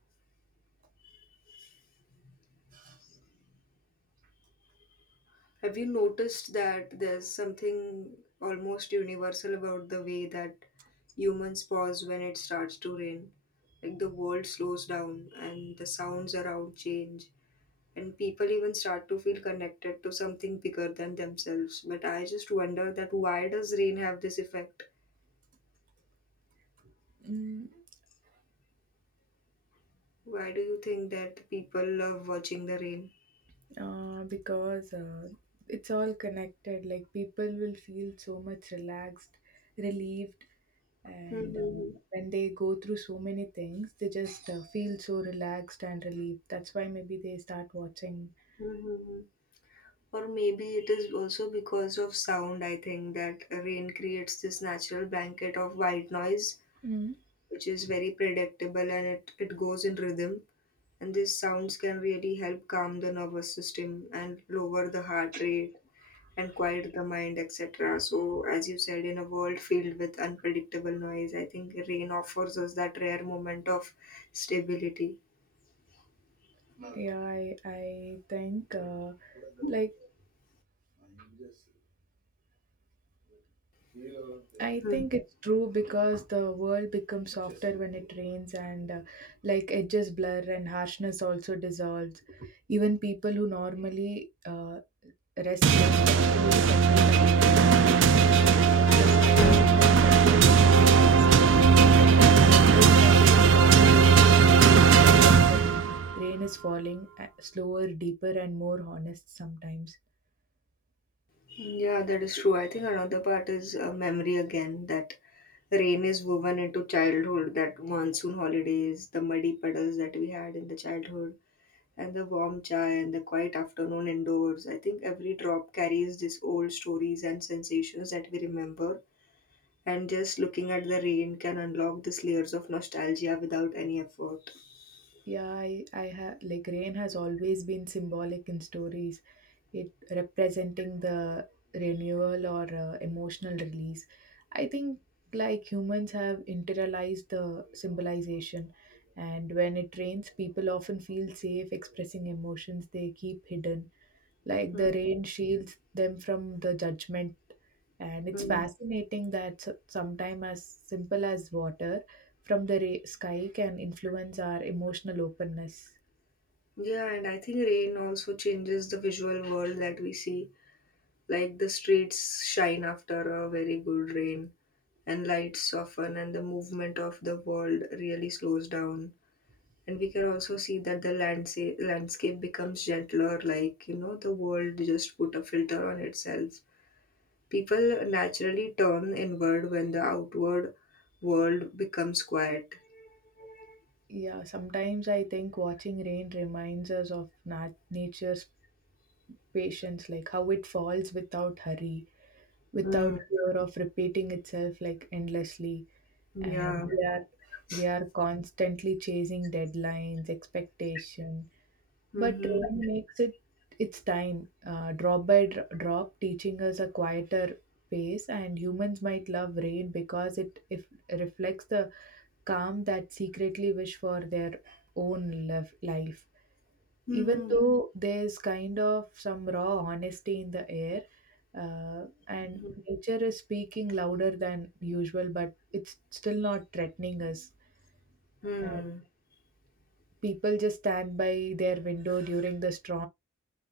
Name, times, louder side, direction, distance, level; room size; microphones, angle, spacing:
voice 1, 5.6-10.5 11.2-13.3 13.8-17.2 18.0-24.7 30.3-33.1 41.3-42.0 48.6-49.3 50.1-56.6 57.5-60.4 61.0-65.7 66.4-75.1 79.6-79.7 84.8-85.0 111.5-115.1 115.7-121.3 122.0-129.0 129.9-135.0 154.7-154.9 158.3-158.7 166.8-170.5 171.3-174.5 175.1-179.1 179.9-186.5 187.5-190.7 191.2-192.7 192.9-193.1 193.4-193.8 202.8-203.2 206.3-207.0 207.7-207.8 212.1-212.8 227.1-227.6 232.4-232.7 238.4-239.0, left 3 dB, 45° left, 1.1 m, -32 dB
voice 2, 27.2-27.8 33.8-35.4 35.7-39.1 39.8-40.3 41.0-41.8 42.1-48.3 56.8-57.2 76.8-79.9 81.1-81.5 83.9-92.1 92.4-94.8 95.4-101.2 101.5-101.7 101.9-105.8 106.2-109.1 109.4-110.0 135.3-139.2 139.7-141.4 141.7-144.0 144.5-145.0 145.3-148.7 149.2-153.9 154.5-157.3 158.0-160.6 160.9-162.2 162.5-165.8 194.1-198.4 199.5-202.0 202.7-205.8 206.4-207.2 207.7-211.4 212.2-213.3 213.8-217.5 217.9-220.8 221.1-222.2 222.5-226.2 227.1-231.0 231.5-232.6 232.9-237.5 238.6-238.8 240.2-243.1, right 3 dB, 40° right, 0.7 m, -33 dB
sound 1, 95.6-106.2, right 6 dB, 60° right, 0.4 m, -19 dB
sound 2, 98.4-102.3, left 3 dB, 70° left, 0.9 m, -32 dB
5.8 x 2.2 x 2.6 m
head